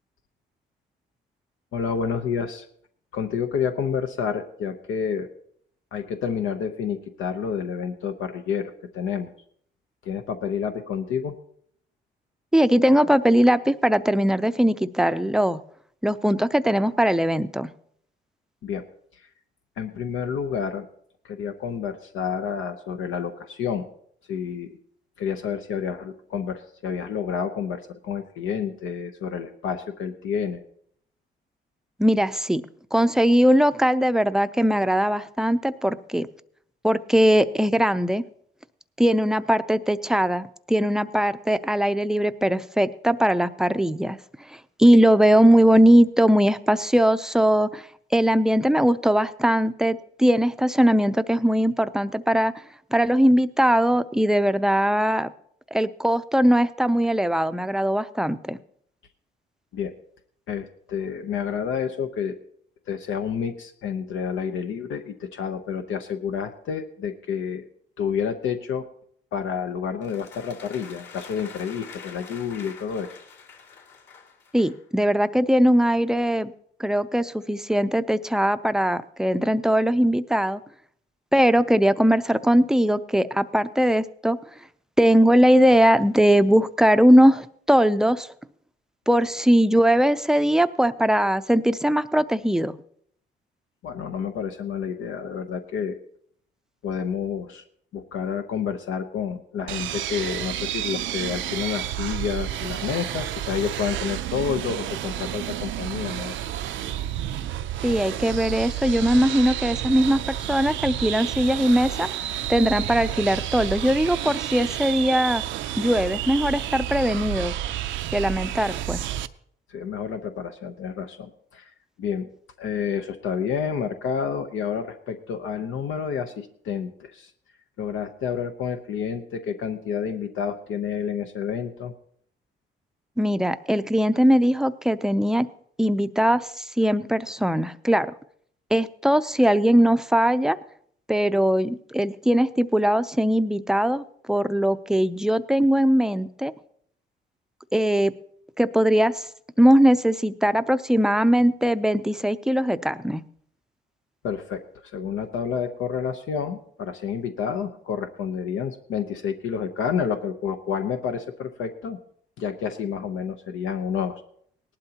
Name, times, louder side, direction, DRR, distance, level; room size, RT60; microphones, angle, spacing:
voice 1, 1.7-2.6 3.1-5.3 5.9-9.3 10.0-11.3 18.6-18.8 19.8-20.9 21.2-23.9 24.3-24.8 25.2-30.6 59.7-59.9 60.5-62.4 62.9-67.6 68.0-68.9 69.3-73.1 93.8-96.0 96.8-97.6 97.9-106.3 119.7-121.7 122.0-122.3 122.6-127.3 127.8-131.9 154.2-154.6 154.9-162.0 162.4-164.2, left 7 dB, 80° left, 7 dB, 0.8 m, -29 dB
voice 2, 12.5-15.6 16.0-17.7 32.0-32.6 32.9-36.3 36.8-38.2 39.0-44.2 44.8-47.8 48.1-52.5 52.9-55.3 55.7-58.6 74.5-76.5 76.8-80.6 81.3-84.4 85.0-88.3 89.1-92.8 107.8-112.1 112.5-115.4 115.8-117.5 118.1-119.0 133.2-135.5 135.8-138.1 138.7-140.6 141.1-146.5 147.7-148.1 148.6-149.2 149.6-153.2, equal, 5° right, 12 dB, 0.5 m, -20 dB
sound 1, 70.0-74.8, left 6 dB, 60° left, 2.6 m, -45 dB
sound 2, 99.7-119.3, right 12 dB, 75° right, 0.5 m, -30 dB
18.5 x 11.5 x 2.9 m, 0.65 s
cardioid pair, 90°, 20 cm